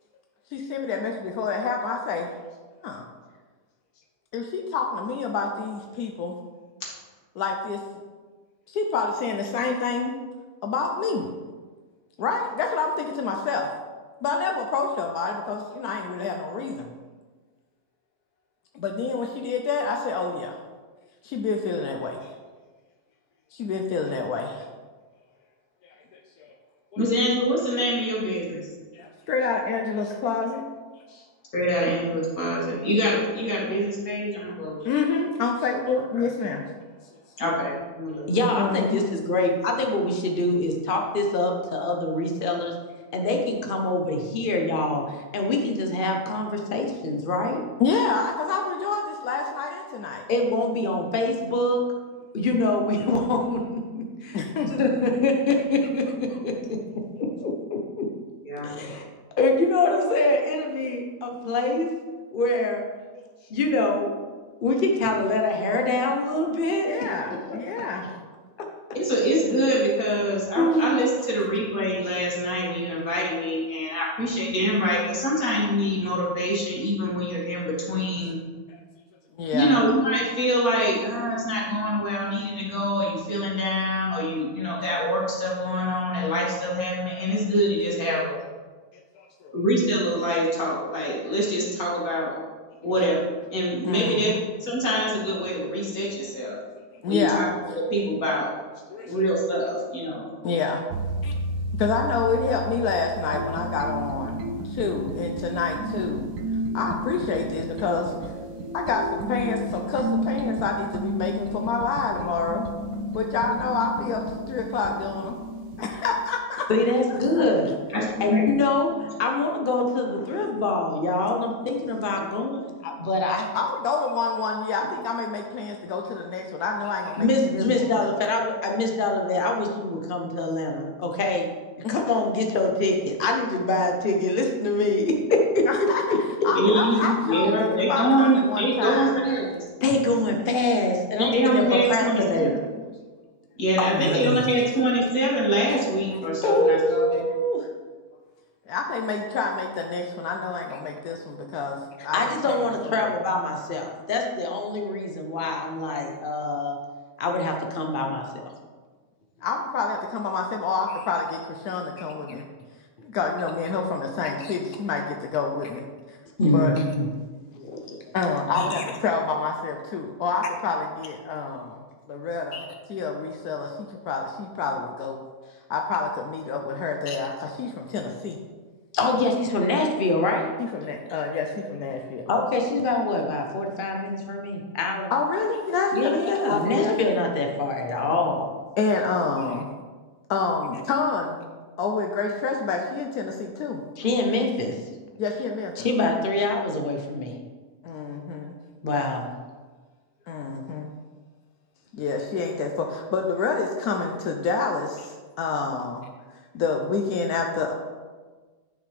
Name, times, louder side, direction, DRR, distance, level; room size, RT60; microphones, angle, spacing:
voice 1, 0.5-2.3 2.8-3.0 4.3-6.3 7.4-7.8 8.7-10.2 10.6-11.3 12.2-13.7 14.2-16.9 18.7-20.6 21.2-22.3 23.5-24.7 25.8-26.5 28.9-30.6 31.1-31.2 34.8-36.6 38.6-39.2 47.8-50.2 54.3-54.7 66.9-68.1 69.4-69.5 78.7-78.8 79.3-79.8 88.9-89.5 93.8-94.4 96.5-96.6 97.0-97.4 98.9-99.1 100.4-100.8 101.8-104.4 104.6-106.3 106.7-108.3 108.7-112.7 113.1-115.4 115.8-116.7 117.1-117.5 123.5-128.1 131.8-132.0 135.7-136.0 136.4-139.2 148.7-153.1 159.4-162.4 163.0-166.2 166.5-166.7 167.6-167.7 168.1-172.6 172.9-175.2 175.7-178.4 180.6-182.2 185.1-187.0 188.8-189.7 190.3-191.5 191.8-193.8 195.2-195.7 197.8-198.6 200.3-200.9 201.9-206.0 206.5-207.7, left 5 dB, 90° left, 3 dB, 1.2 m, -28 dB
voice 2, 27.0-28.6 31.5-34.8 35.7-35.8 37.4-38.3 58.5-58.7 68.9-78.4 79.5-88.4 89.5-92.4 92.8-93.2 93.5-94.3 94.6-96.6 97.1-97.4 97.9-98.5 99.1-100.3 117.9-118.4 136.5-139.6 141.2-142.6 143.6-147.2, equal, 70° left, -5 dB, 2.5 m, -25 dB
voice 3, 38.3-42.7 43.1-47.6 50.3-51.8 52.3-56.8 57.4-58.0 58.6-59.1 59.4-61.9 62.3-62.8 63.5-64.1 64.6-66.9 67.5-67.6 70.6-70.9 101.2-101.3 116.7-117.8 118.2-123.5 127.2-131.5 131.9-135.0 135.5-135.9 139.3-139.4 139.8-142.5 143.8-144.4 146.4-147.7 152.1-156.8 157.2-158.3 164.4-164.5 166.4-167.1 167.6-168.0 168.5-168.8 172.5-172.6 177.1-177.2 178.9-180.5 182.3-185.1 185.9-188.5 194.0-194.8 195.8-197.3 198.8-199.3, left 2 dB, 40° left, 2 dB, 0.9 m, -24 dB
sound 1, 100.9-116.3, equal, 90° right, 1.3 m, -31 dB
10.0 x 5.8 x 3.3 m, 1.4 s
omnidirectional pair, 1.6 m